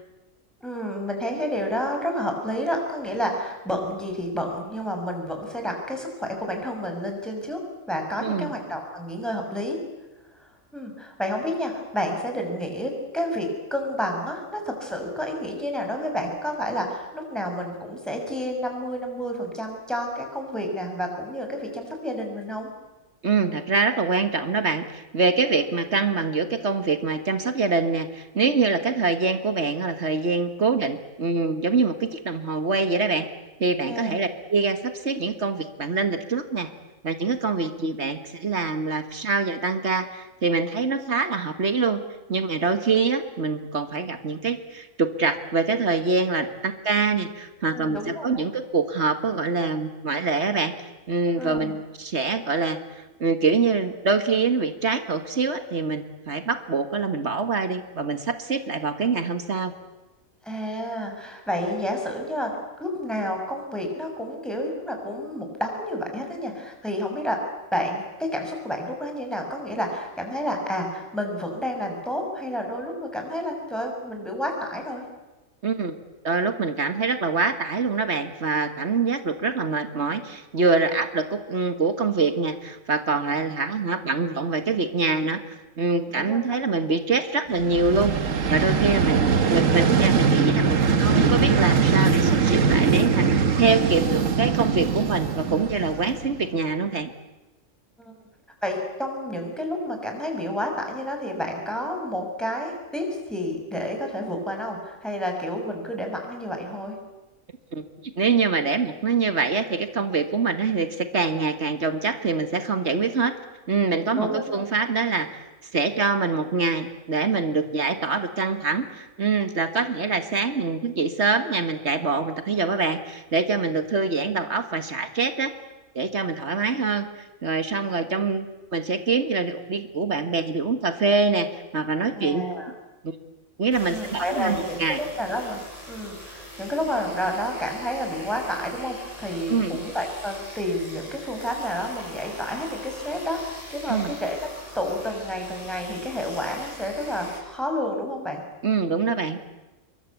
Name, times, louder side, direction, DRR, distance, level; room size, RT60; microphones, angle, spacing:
voice 1, 0.6-7.6 7.9-9.8 10.4-22.7 25.5-25.7 33.9-34.3 47.7-48.4 51.4-51.8 60.4-67.4 67.7-75.0 86.2-86.7 98.0-98.1 98.6-107.0 114.1-114.6 127.9-128.1 132.2-132.7 133.9-135.6 135.9-144.4 144.7-148.4, equal, ahead, 2 dB, 6.0 m, -30 dB
voice 2, 8.2-8.5 23.2-33.3 33.6-36.7 37.0-42.0 42.3-50.8 51.1-52.8 53.2-59.7 75.6-75.9 76.2-85.4 85.8-88.2 88.5-97.1 107.7-113.3 113.7-115.3 115.7-125.5 126.0-127.1 127.4-128.5 128.7-132.7 133.0-133.1 133.6-135.0 139.5-139.8 143.9-144.1 148.6-149.4, right 4 dB, 55° right, 9 dB, 1.9 m, -24 dB
Vehicle, 87.6-96.5, right 5 dB, 75° right, 1.6 m, -21 dB
sound 1, 133.7-147.4, equal, 30° right, 6.1 m, -41 dB
27.0 x 23.0 x 8.4 m, 1.1 s
omnidirectional pair, 1.4 m